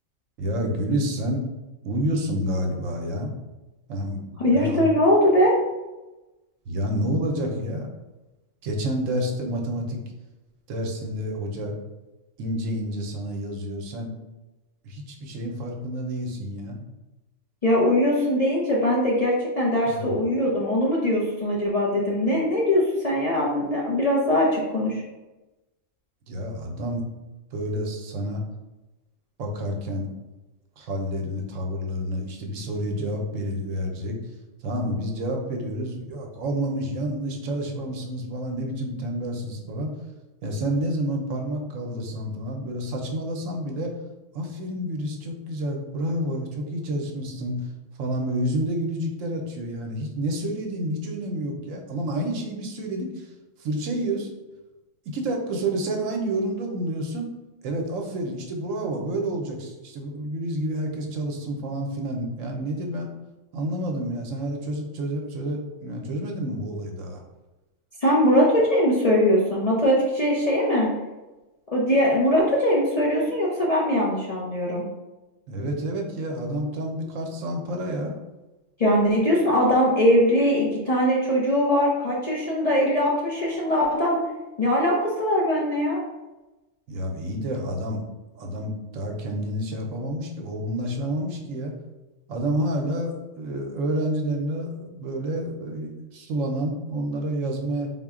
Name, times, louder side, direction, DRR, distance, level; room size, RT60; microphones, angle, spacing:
voice 1, 0.4-1.4 1.8-3.3 3.9-4.3 4.5-4.8 6.7-7.9 8.6-10.0 10.7-11.8 12.4-14.2 14.8-16.8 19.9-20.1 26.3-27.0 27.5-28.4 29.4-30.1 30.8-34.2 34.6-39.9 40.4-43.9 44.3-47.6 48.0-53.3 53.6-54.3 55.1-57.3 57.6-63.1 63.5-67.2 75.5-78.1 86.9-88.1 88.4-91.7 92.3-97.9, right 1 dB, 75° right, 2 dB, 1.0 m, -29 dB
voice 2, 4.4-5.5 17.6-25.0 68.0-70.9 71.7-74.9 78.8-84.2 84.6-86.0, equal, 45° left, -5 dB, 0.5 m, -21 dB
4.0 x 2.1 x 3.6 m, 1.1 s
omnidirectional pair, 1.4 m